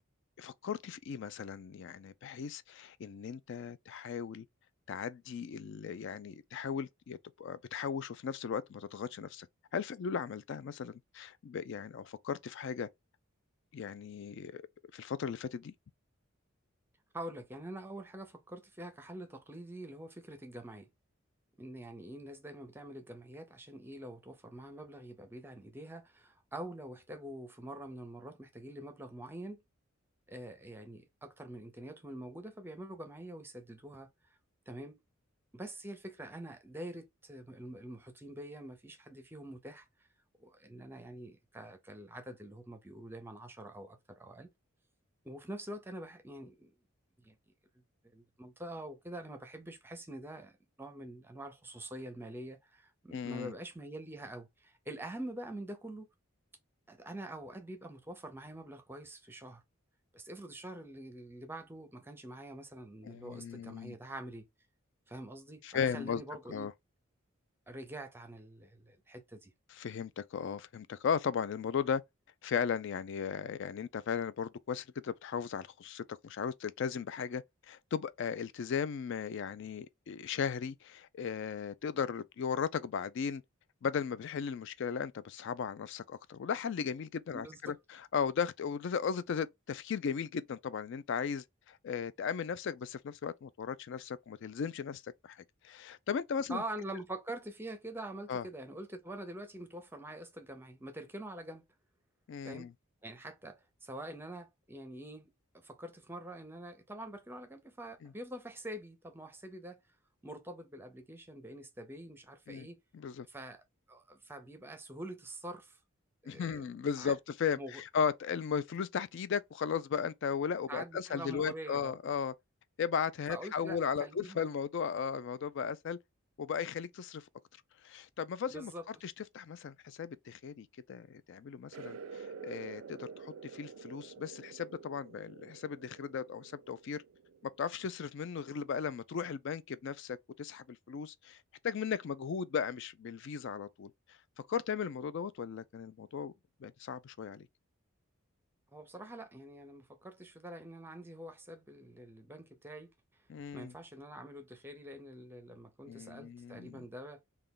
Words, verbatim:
فكّرت في إيه مثلًا، يعني بحيث إن أنت تحاول تعدّي ال يعني تحاول ي تبقى بتحوّش وفي نفس الوقت ما تضغطش نفسك، هل في حلول عملتها مثلًا ب يعني أو فكّرت في حاجة يعني في الفترة اللي فاتت دي؟ هاقول لك، يعني أنا أول حاجة فكّرت فيها كحل تقليدي اللي هو فكرة الجمعية، إن يعني إيه الناس دايمًا بتعمل الجمعيات عشان إيه، لو اتوفّر معاها مبلغ يبقى بعيد عن إيديها، أو لو احتاجوا في مرّة من المرّات محتاجين لمبلغ معيّن آآ يعني أكتر من إمكانياتهم الموجودة، فبيعملوا جمعية ويسدّدوها تمام. بس هي الفكرة أنا دايرة الم المحيطين بيّا ما فيش حد فيهم متاح وإن أنا يعني ك كالعدد اللي هم بيقولوا دايمًا عشرة أو أكتر أو أقل، وفي نفس الوقت أنا باح يعني يعني ال المنطقة وكده أنا ما باحبش باحس إن ده نوع من أنواع الخصوصية المالية، ما إمم، بابقاش ميّال ليها أوي. الأهم بقى من ده كلّه أنا أوقات بيبقى متوفّر معايا مبلغ كويس في شهر، بس افرض الشهر اللي اللي بعده ما كانش معايا مثلًا اللي هو قسط الجمعية إمم، ده هاعمل إيه؟ فاهم قصدي؟ فده فاهم خلّاني قصدك برضه إيه، آه. رجعت عن ال ال الحتّة دي. فهمتك آه، فهمتك. آه طبعًا الموضوع ده فعلًا يعني يعني أنت فعلًا برضه كويس إنّك أنت بتحافظ على خصوصيتك ومش عاوز تلتزم بحاجة تبقى التزام يعني آآ شهري آآ تقدر يورّطك بعدين بدل ما بتحل المشكلة، لأ أنت بتصعبها على نَفْسك أكتر، وده حل جميل جدًا على فكرة بالضبط. آه، وده اخت وده قصدي ت تفكير جميل جدًا طبعًا إن أنت عايز آآ تأمِّن نَفْسك، بس في نَفْس الوقت ما تورّطش نَفْسك وما تلزمش نَفْسك بحاجة. طَب أنت مثلًا آه، أنا لمّا فكّرت فيها كده عملت آه، كده، يعني قُلت طَب أنا دلوقتي متوفّر معايا قسط الجمعية، ما تركنه على جنب. فاهم؟ إمم، يعني حتى سواء إن أنا يعني إيه، فكّرت في مرّة إن أنا طبعًا باركنه على جنب إمم، فبيفضل في حسابي، طب ما هو حسابي ده مرتبط بالapplication بinsta pay مش عارفة إمم، إيه، بالضبط. ف فبيبقى سهولة الصرف آآ ساعات بالضبط فاهم، مغ آه ت الم الفلوس تحت إيدك وخلاص بقى أنت ولأ وبقت ساعات أسهل بتبقى دلوقتي مغرية آه، آه. آه، ابعت، هات، فقُلت حوّل لأ على طول، خلّيني فالموضوع آه، الموضوع بقى أسهل وبقى يخلّيك تصرف أكتر. طب ما مثلًا ما بالضبط. فكّرتش تفتح مثلًا حساب ادخاري كده تعمله مثلًا آآ، تقدر تحط فيه الفلوس، بس الحساب ده طبعًا بقى الحساب الادخاري دوّة أو حساب توفير ما بتعرفش تصرف منه غير بقى لمّا تروح البنك بنفسك وتسحب الفلوس، محتاج منّك مجهود بقى مش بالفيزا على طول. فكّرت تعمل الموضوع دوّة والّا كان الموضوع يعني صعب شوية عليك؟ هو بصراحة لأ، يعني أنا ما فكّرتش في ده لإن أنا عندي هو حساب ال البنك بتاعي ما إمم، ينفعش إن أنا أعمله ادخاري لإن ال لمّا كنت سألت تقريبًا إمم، ده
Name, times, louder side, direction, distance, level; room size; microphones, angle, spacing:
voice 1, 0.4-4.5 4.9-9.5 9.7-12.9 13.7-14.6 14.9-15.7 53.1-53.5 63.0-63.9 65.6-66.2 66.5-66.7 69.8-72.0 72.4-83.4 83.8-95.4 95.6-96.6 98.3-98.5 102.3-102.7 108.0-108.1 112.5-112.7 112.9-113.3 116.2-122.3 122.8-126.0 126.4-127.2 127.8-137.0 137.4-141.4 141.6-143.9 144.5-146.3 146.6-147.5 153.3-153.7 155.9-156.8, left 7 dB, 60° left, 0.3 m, -36 dB
voice 2, 17.1-20.9 21.6-29.6 30.3-34.1 34.7-35.0 35.5-39.9 40.4-44.5 45.2-46.7 47.2-47.4 48.1-56.1 56.9-59.6 60.1-64.5 65.1-66.7 67.7-69.5 87.3-87.6 96.5-101.6 102.4-102.7 103.0-105.3 105.5-109.8 110.2-112.8 113.3-115.8 116.3-116.6 117.0-117.1 117.6-117.8 120.7-122.0 123.3-124.4 128.5-128.8 148.7-152.9 153.5-157.2, right 1 dB, 10° right, 0.6 m, -45 dB
sound 1, 131.7-137.9, right 5 dB, 70° right, 0.3 m, -48 dB
3.4 x 2.3 x 3.7 m
head